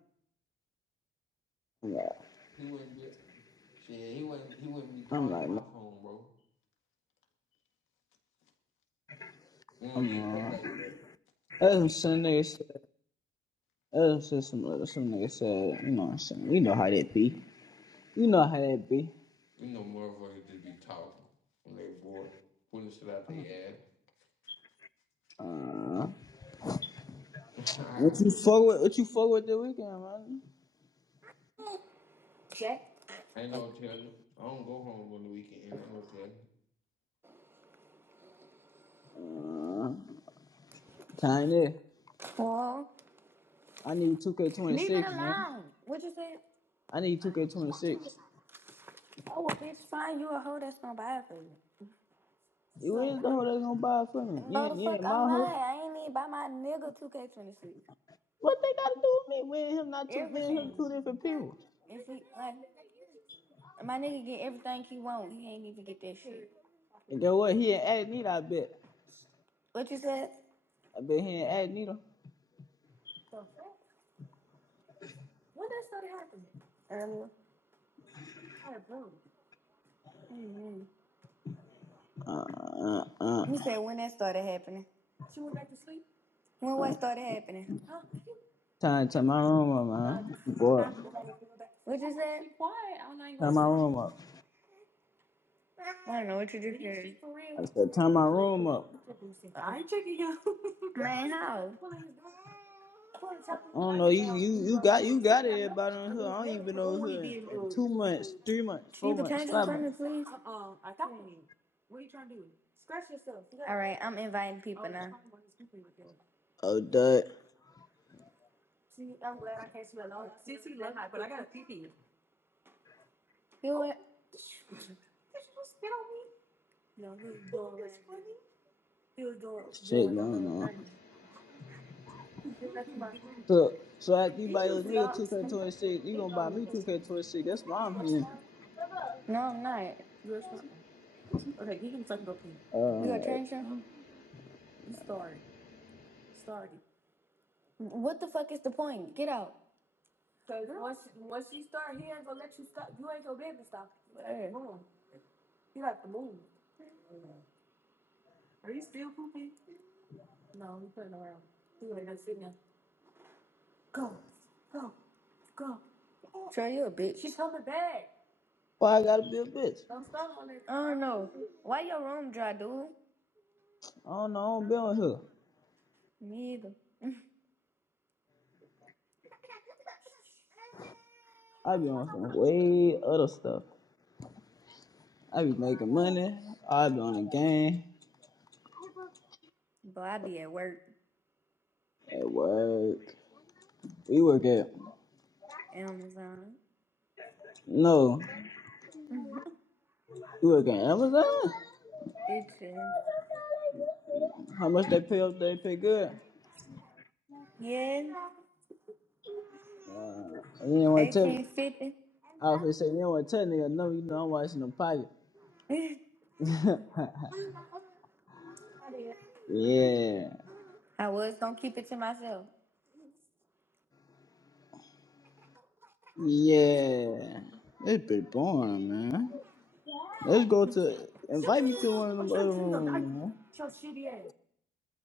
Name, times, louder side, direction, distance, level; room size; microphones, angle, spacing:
voice 1, 1.8-2.1 5.1-5.6 9.2-9.3 10.0-10.9 11.5-12.6 13.9-19.1 23.3-23.4 25.4-26.1 26.4-30.4 39.1-40.2 41.2-41.8 43.8-45.3 46.9-48.0 52.8-55.5 58.4-61.6 67.1-68.7 70.9-72.0 73.1-73.2 75.0-75.1 78.1-78.7 81.5-81.6 82.2-83.5 85.5-85.6 86.8-87.0 87.7-87.8 88.8-91.0 93.4-94.3 97.6-98.8 103.7-109.8 116.6-117.2 129.8-130.8 132.1-132.2 133.5-133.7 134.0-138.3 138.8-139.2 140.4-140.5 141.3-141.5 142.7-143.4 160.1-160.2 168.8-169.7 173.8-175.2 180.7-180.9 181.6-183.6 184.2-184.3 184.7-184.8 185.3-187.8 188.7-189.1 192.1-193.0 193.8-194.9 195.4-195.7 197.2-199.4 200.1-202.4 202.8-206.2 206.7-206.8 207.3-207.5 209.9-211.4 212.4-215.1 216.4-217.3 218.3-218.6 219.5-220.4 226.2-229.4 229.9-233.3, left 4 dB, 20° left, 0.4 m, -29 dB
voice 2, 2.6-3.4 3.8-6.3 9.8-11.0 18.3-18.4 19.6-21.3 21.6-22.3 22.7-23.8 24.2-24.3 27.6-28.2 33.3-36.5, left 7 dB, 90° left, 1.8 m, -44 dB
voice 3, 31.6-33.6 35.7-36.2 37.2-39.7 40.7-41.5 42.2-44.1 44.7-46.4 47.2-51.9 52.9-53.4 54.4-57.8 60.1-60.9 61.2-61.6 61.9-63.2 63.8-66.5 67.1-67.2 69.1-69.2 69.7-70.3 73.3-73.7 75.6-76.5 76.9-77.3 78.4-79.2 80.3-80.9 83.5-84.8 85.3-86.0 86.6-88.4 90.0-90.5 90.8-93.8 94.7-94.8 95.8-97.7 98.3-98.7 99.1-105.7 106.0-107.8 108.9-111.4 111.9-112.5 112.9-116.2 116.9-117.2 119.0-121.9 122.7-122.8 123.6-124.0 124.3-125.0 125.3-126.3 127.0-128.4 129.2-131.9 132.4-133.5 134.5-138.4 139.3-140.0 140.2-140.8 141.3-142.6 143.0-144.2 144.9-145.4 146.3-146.8 147.8-149.5 150.5-154.8 155.1-155.2 155.7-156.5 156.8-157.4 158.6-160.0 160.5-161.5 161.8-162.5 163.0-163.4 163.9-164.2 164.7-165.0 165.6-165.8 166.3-168.1 169.9-172.9 174.6-174.7 176.2-176.7 177.0-177.2 179.4-182.8 189.8-190.8 195.7-196.6 199.1-199.6 202.3-202.9 206.5-206.9 207.4-208.4 209.3-210.2 210.6-211.9 212.2-212.6 214.1-214.2 215.4-216.0 216.3-216.6 217.3-218.0 218.4-219.7 220.5-222.5 222.9-223.1 225.4-225.5 225.8-225.9 226.2-226.3 226.7-226.9 227.5-227.6 229.4-229.5 230.1-230.3 230.6-230.8 231.4-233.3 233.5-234.3, right 2 dB, 10° right, 0.8 m, -40 dB
sound 1, 130.1-146.5, left 3 dB, 50° left, 3.3 m, -57 dB
21.0 x 14.0 x 2.9 m
cardioid pair, 90°, 20 cm